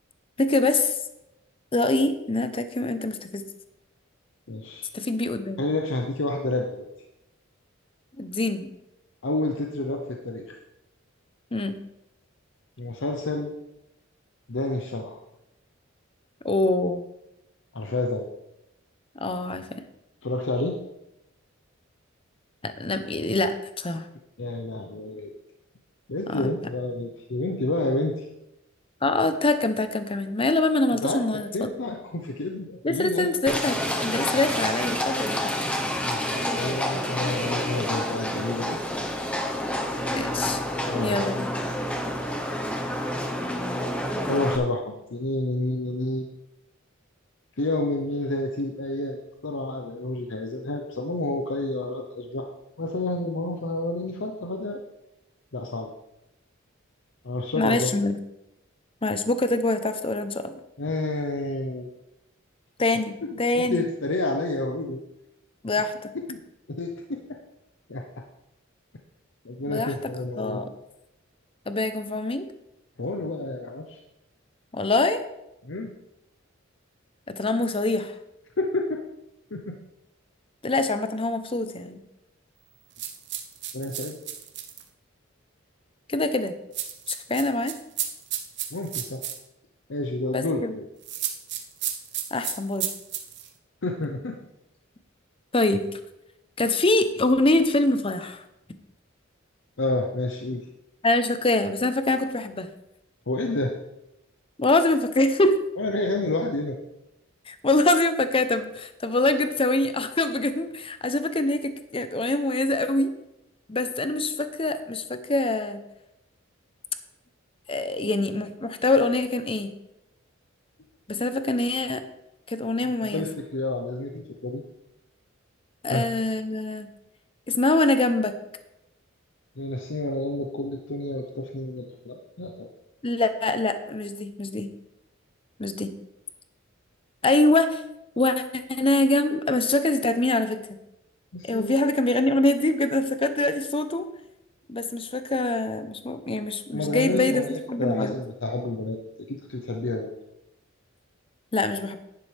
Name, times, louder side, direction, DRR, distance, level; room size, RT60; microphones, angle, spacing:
voice 1, 0.4-1.0 1.7-3.4 4.9-5.6 8.2-8.7 11.5-11.8 16.4-17.0 19.2-19.7 22.6-24.1 26.3-26.5 29.0-31.7 32.8-35.3 40.1-40.6 40.9-41.5 57.6-58.2 59.0-60.6 62.8-63.8 65.6-66.1 69.7-69.9 70.4-70.7 71.7-72.4 74.7-75.2 77.3-78.1 80.6-82.0 86.1-86.5 87.1-87.7 90.3-90.7 92.3-92.9 95.5-95.8 96.6-98.4 101.0-102.7 104.6-105.6 107.5-113.1 113.7-115.8 117.7-119.7 121.1-122.0 122.5-123.3 125.8-126.9 127.5-128.3 133.0-134.7 135.6-135.9 137.2-137.8 138.2-140.6 141.4-144.1 144.7-147.4 147.7-148.1 151.5-152.0, left 2 dB, 25° left, 10 dB, 0.7 m, -24 dB
voice 2, 4.5-4.9 5.6-6.9 9.2-10.6 12.8-13.5 14.5-15.2 17.7-18.3 20.2-20.7 24.4-25.3 26.1-28.3 31.0-31.2 31.5-33.3 36.0-38.8 40.9-41.3 42.2-42.3 44.3-46.3 47.6-49.2 49.4-52.5 52.8-54.8 55.5-55.9 57.2-57.9 60.8-61.9 63.3-65.0 66.3-66.4 66.7-67.4 67.9-68.1 69.4-70.7 73.0-74.0 75.6-75.9 78.6-79.0 79.5-79.8 83.7-84.1 88.7-89.2 89.9-90.9 93.8-94.4 99.8-100.7 103.3-103.7 105.8-106.8 122.8-124.6 125.9-126.1 129.6-132.7 141.3-141.8 146.7-149.0 149.3-150.1, left 2 dB, 65° left, 3 dB, 0.8 m, -29 dB
Livestock farm animals working animals, 33.5-44.6, equal, 5° left, 1.0 m, -28 dB
sound 1, 83.0-84.8 86.7-89.4 91.0-93.5, right 11 dB, 60° right, 1.1 m, -32 dB
11.0 x 10.0 x 3.4 m, 0.88 s
head